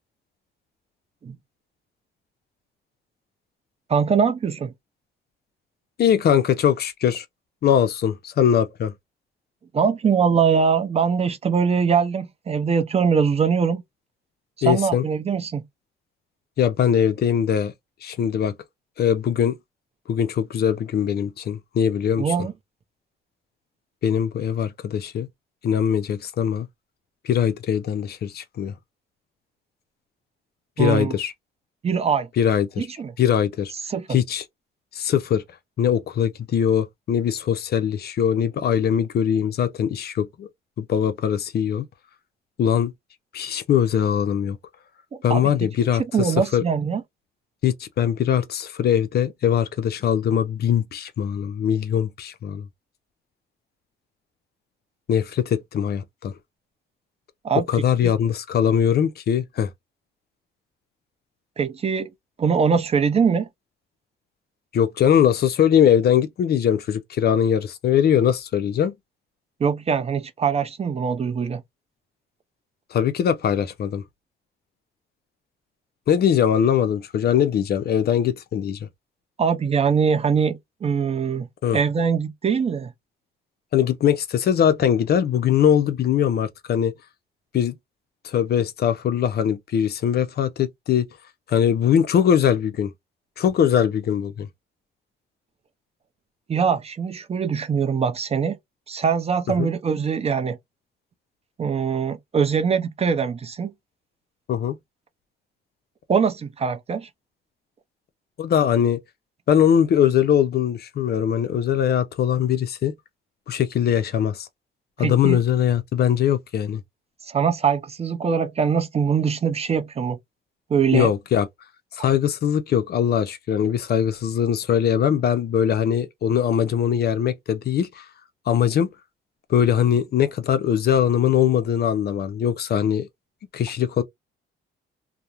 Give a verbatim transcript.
Kanka ne yapıyorsun? İyi kanka çok şükür. Ne olsun? Sen ne yapıyorsun? Ne yapayım vallahi ya. Ben de işte böyle geldim. Evde yatıyorum biraz uzanıyorum. Sen ne İyisin. yapıyorsun evde misin? Ya ben evdeyim de şimdi bak e, bugün bugün çok güzel bir gün benim için. Niye biliyor Niye? musun? Benim bu ev arkadaşı inanmayacaksın ama bir aydır evden dışarı çıkmıyor. Bir Hmm, aydır. bir ay. Bir aydır. Hiç mi? Bir aydır. Sıfır. Hiç. Sıfır. Ne okula gidiyor, ne bir sosyalleşiyor, ne bir ailemi göreyim. Zaten iş yok. Baba parası yiyor. Ulan hiç mi özel alanım yok? Ben Abi var ya hiç bir artı çıkmıyor. Nasıl sıfır yani ya? hiç ben bir artı sıfır evde ev arkadaşı aldığıma bin pişmanım. Milyon pişmanım. Nefret ettim hayattan. O Abi kadar peki, yalnız kalamıyorum ki. Heh, peki bunu ona söyledin mi? yok canım nasıl söyleyeyim evden gitme diyeceğim. Çocuk kiranın yarısını veriyor. Nasıl söyleyeceğim? Yok yani hani hiç paylaştın mı bunu o duyguyla? Tabii ki de paylaşmadım. Ne diyeceğim anlamadım. Çocuğa ne diyeceğim? Evden gitme diyeceğim. Abi yani hani hmm, Hı. evden git değil de Hani gitmek istese zaten gider. Bugün ne oldu bilmiyorum artık. Hani bir tövbe estağfurullah hani bir isim vefat etti. Yani bugün çok özel bir gün. Çok özel bir gün bugün. ya şimdi şöyle düşünüyorum bak seni. Sen Hı zaten hı, böyle öze yani Hmm, özeline dikkat eden birisin. hı hı. O nasıl bir karakter? O da hani ben onun bir özeli olduğunu düşünmüyorum. Hani özel hayatı olan birisi bu şekilde yaşamaz. Adamın Peki özel hayatı bence yok yani. sana saygısızlık olarak yani nasıl diyeyim bunun dışında bir şey yapıyor mu? Böyle Yok yap. Saygısızlık yok Allah'a şükür. Hani bir saygısızlığını söyleyemem. Ben böyle hani onu amacım onu yermek de değil. Amacım böyle hani ne kadar özel alanımın olmadığını anlaman. Yoksa hani kişilik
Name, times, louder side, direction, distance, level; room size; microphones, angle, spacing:
voice 1, 3.9-4.7 9.7-13.8 14.6-15.6 22.2-22.5 30.8-31.1 31.8-32.3 32.8-33.1 33.8-34.2 45.1-45.7 46.1-47.0 57.4-58.1 61.6-62.1 62.4-63.5 69.6-71.6 79.4-81.5 81.7-82.9 96.5-98.6 98.9-100.6 101.6-103.7 106.1-107.1 115.0-115.4 117.2-120.2 120.7-121.1, right 6 dB, 30° right, 0.4 m, -22 dB
voice 2, 6.0-7.2 7.6-8.9 14.6-15.0 16.6-17.7 18.0-18.5 19.0-19.6 20.1-22.3 24.0-25.3 25.6-26.7 27.3-28.7 30.8-31.3 32.4-32.9 33.2-33.7 34.1-34.4 34.9-35.4 35.8-40.5 40.8-41.9 42.6-42.9 43.3-44.6 45.2-46.6 47.6-52.6 55.1-56.3 57.7-59.7 64.7-68.9 72.9-74.0 76.1-78.8 81.6-81.8 83.7-86.9 87.5-87.8 88.2-91.1 91.5-92.9 93.4-94.5 99.6-99.7 104.5-104.8 108.4-109.0 109.5-112.9 113.5-114.5 115.0-116.8 120.9-121.5 121.9-128.1 128.5-128.9 129.5-133.1 133.5-134.0, left 9 dB, 55° left, 0.5 m, -21 dB
2.3 x 2.0 x 2.8 m
cardioid pair, 90°, 20 cm